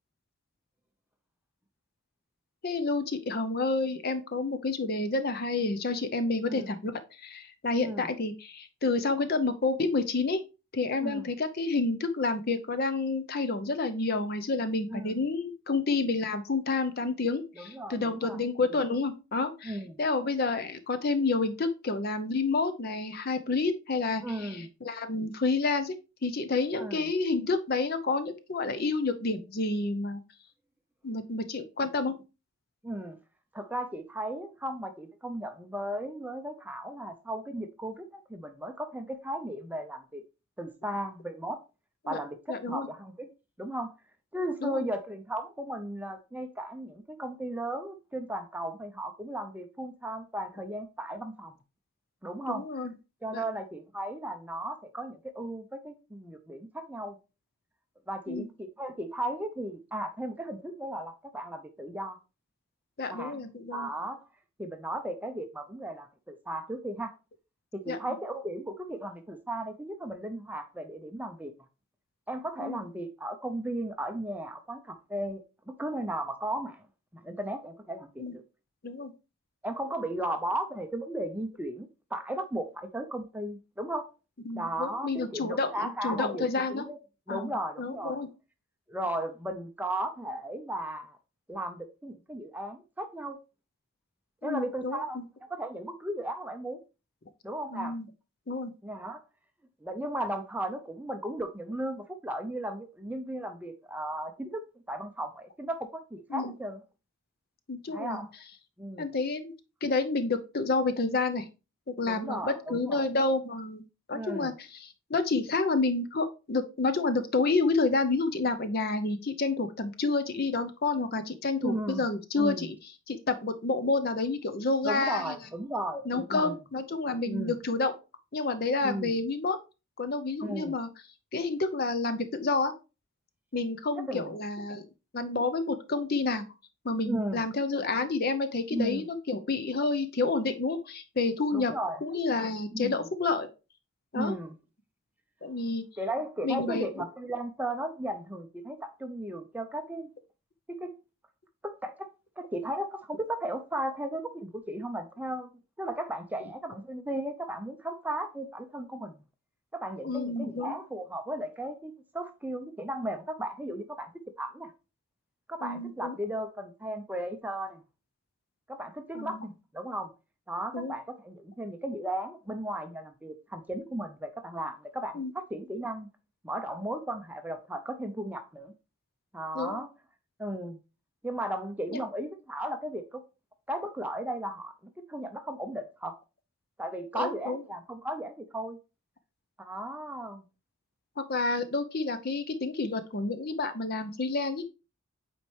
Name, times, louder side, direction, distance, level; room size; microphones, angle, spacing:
voice 1, 2.6-10.4 10.7-26.0 26.2-30.2 31.0-32.2 42.0-42.2 42.5-42.9 44.6-44.9 52.5-52.9 53.3-53.4 58.3-58.5 63.0-63.9 67.9-68.0 72.6-72.8 78.2-78.4 78.8-79.1 84.5-86.9 87.3-88.3 94.4-95.2 97.7-98.1 98.5-98.7 106.3-106.5 107.7-108.3 109.0-109.5 109.8-111.5 111.9-113.8 114.1-122.8 123.1-125.4 126.1-127.9 128.3-129.6 130.0-130.9 131.3-132.7 133.5-134.9 135.1-136.5 136.8-141.7 142.0-143.5 144.1-144.3 145.4-145.8 146.4-146.9 160.0-160.8 165.6-166.2 169.1-169.5 170.7-170.9 175.1-175.3 179.5-179.8 181.9-182.0 187.1-187.6 191.2-194.7, left 3 dB, 45° left, 0.6 m, -29 dB
voice 2, 14.9-15.2 17.6-18.4 19.6-20.0 24.2-24.7 26.8-27.0 32.8-33.2 33.5-40.2 40.6-41.6 42.1-42.4 42.7-43.3 43.6-43.9 44.3-51.6 52.2-52.6 53.2-57.2 58.1-62.2 63.1-63.4 63.7-64.2 64.6-67.1 67.7-71.5 72.3-76.9 77.1-78.4 79.6-84.1 84.5-87.0 87.3-88.2 88.9-91.2 91.5-93.4 94.4-95.2 95.5-96.8 97.4-97.9 98.8-99.2 99.8-106.8 107.9-108.3 108.8-109.1 112.1-113.1 114.1-114.6 121.6-122.0 122.4-122.7 124.8-126.6 127.3-127.6 128.8-129.1 130.4-130.8 134.1-134.4 137.1-137.4 138.7-139.0 141.5-142.0 142.7-143.0 144.1-144.6 146.0-150.1 150.7-150.9 151.6-152.1 152.4-155.5 155.8-159.2 159.7-164.1 164.4-164.7 165.5-167.8 168.7-170.1 170.5-176.1 176.4-178.7 179.3-179.9 180.4-180.8 181.2-183.2 183.7-184.7 185.1-186.1 186.8-188.8 189.6-190.4, right 1 dB, 10° right, 0.5 m, -35 dB
8.2 x 4.3 x 3.2 m
head